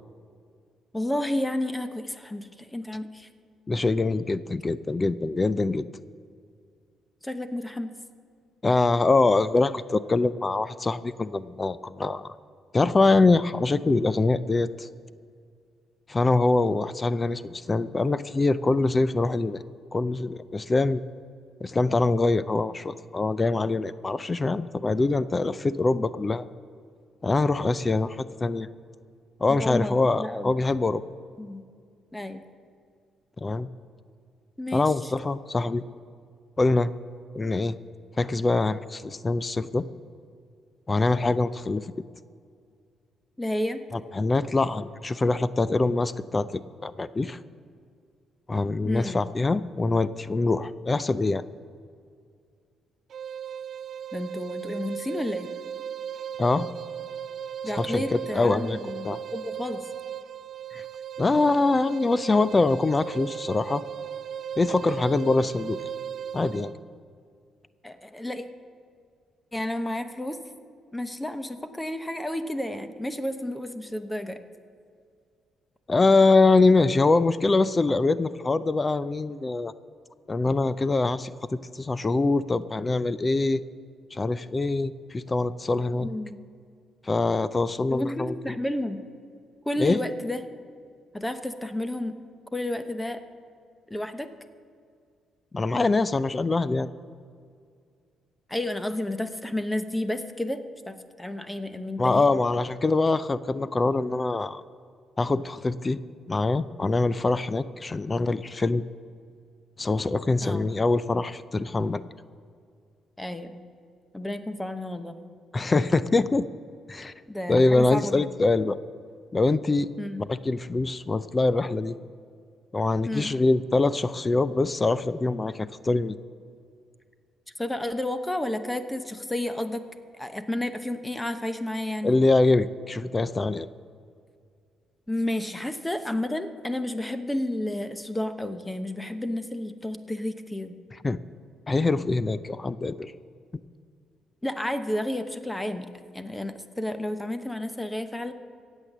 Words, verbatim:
والله يعني انا كويسه الحمد لله. انت عامل ايه؟ ده شيء جميل جدا جدا جدا جدا جدا. شكلك متحمس. اه اه امبارح كنت بتكلم مع واحد صاحبي، كنا كنا انت عارفة يعني مشاكل الأغنياء ديت. فأنا وهو وواحد صاحبي تاني اسمه إسلام بقالنا كتير كل صيف نروح اليونان. كل صيف إسلام إسلام تعالى نغير، هو مش فاضي، هو جاي مع اليونان معرفش اشمعنى. طب يا دودي أنت لفيت أوروبا كلها، تعالى نروح آسيا نروح حتة تانية. هو مش عارف، مغامره هو كبيره هو قوي. بيحب أوروبا. ايوه. تمام. أنا ماشي. ومصطفى صاحبي قلنا إن إيه، فاكس بقى هنفكس الإسلام الصيف ده وهنعمل حاجة متخلفة جدا. لا هي. هنطلع نشوف الرحلة بتاعت إيلون ماسك بتاعت المريخ، امم وهندفع فيها ونودي ونروح، هيحصل إيه يعني؟ ده انتوا انتوا ايه، مهندسين ولا ايه؟ أه. دي أصحاب عقليه شركات أو عالم أملاك وبتاع. اوروبا خالص. لا يعني بص، هو أنت لما يكون معاك فلوس الصراحة ليه تفكر في حاجات بره الصندوق يعني؟ عادي يعني. أه، لا. يعني لو معايا فلوس، مش لا مش هفكر يعني في حاجه قوي كده، يعني ماشي بره الصندوق بس مش للدرجه يعني. آه يعني ماشي، هو المشكلة بس اللي قابلتنا في الحوار ده بقى مين؟ ان انا كده هسيب خطيبتي تسع شهور، طب هنعمل ايه؟ مش عارف ايه، مفيش طبعا اتصال هناك. مم. فتوصلنا طب ان احنا هتعرف ممكن تستحملهم كل ايه. الوقت ده؟ هتعرف تستحملهم كل الوقت ده لوحدك؟ انا معايا ناس، انا مش قاعد لوحدي يعني. ايوه انا قصدي، ما انت هتعرف تستحمل الناس دي بس كده، مش هتعرف تتعامل مع اي بني ادمين ما اه ما تانيين. علشان كده بقى خ- خدنا قرار ان انا هاخد خطيبتي معايا وهنعمل الفرح هناك عشان نعمل فيلم سوا سائقين اه. نسميه اول فرح في التاريخ عامة. ايوه. ربنا يكون في عونها والله. ده طيب حاجه انا عايز صعبه اسالك جدا. سؤال بقى. لو انت امم معاكي الفلوس وهتطلعي الرحلة دي وما عندكيش امم غير ثلاث شخصيات بس تعرفي تاخديهم معاكي، هتختاري مين؟ شخصيات على ارض الواقع ولا كاركترز شخصيه قصدك؟ اتمنى يبقى فيهم ايه اعرف اعيش معاه يعني. اللي يعجبك، شوفي انت عايز تعملي ايه. ماشي. حاسه عامه انا مش بحب ال- الصداع قوي، يعني مش بحب الناس اللي بتقعد تهري كتير. هيهرف ايه هناك او حد قادر؟ لا عادي، رغيه بشكل عام يعني. انا انا أصل لو لو اتعاملت مع ناس رغايه فعلا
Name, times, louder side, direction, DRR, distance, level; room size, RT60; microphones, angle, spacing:
voice 1, 0.9-3.3 7.2-7.9 29.5-30.5 31.4-31.6 32.1-32.4 34.6-35.1 43.4-43.8 48.8-49.2 54.1-55.5 57.6-59.8 67.8-68.4 69.5-70.4 70.9-74.4 86.0-86.5 87.9-89.0 89.6-90.4 91.1-92.2 92.5-93.2 93.9-94.3 98.5-100.6 100.9-102.3 110.4-110.7 113.2-113.5 114.1-115.2 117.3-118.3 120.0-120.2 123.1-123.3 127.6-129.8 130.2-132.2 135.1-140.7 144.4-145.9 146.1-148.3, left 1 dB, 10° left, 10 dB, 0.9 m, -31 dB
voice 2, 3.7-5.8 8.6-12.3 12.7-14.9 16.1-19.6 19.9-21.0 21.6-26.5 27.2-28.7 29.4-31.0 33.4-33.7 34.7-35.8 36.6-36.9 37.3-37.7 38.2-39.9 40.9-41.9 43.9-47.4 48.5-51.4 56.4-56.7 57.7-58.8 59.0-59.2 60.7-60.8 61.2-63.8 64.6-65.8 66.3-66.7 75.9-79.7 80.3-83.6 84.1-86.1 87.0-88.5 89.8-90.0 95.5-96.9 102.0-104.6 105.2-106.0 106.3-108.9 109.8-112.0 115.5-116.4 116.9-117.1 117.5-118.8 119.3-119.9 120.3-122.0 122.7-126.2 132.0-133.7 141.0-141.2 141.7-143.1, left 3 dB, 25° left, 16 dB, 0.4 m, -24 dB
sound 1, 53.1-66.8, right 8 dB, 60° right, 0.5 m, -37 dB
16.0 x 8.2 x 7.3 m, 2.2 s
cardioid pair, 90°, 0 cm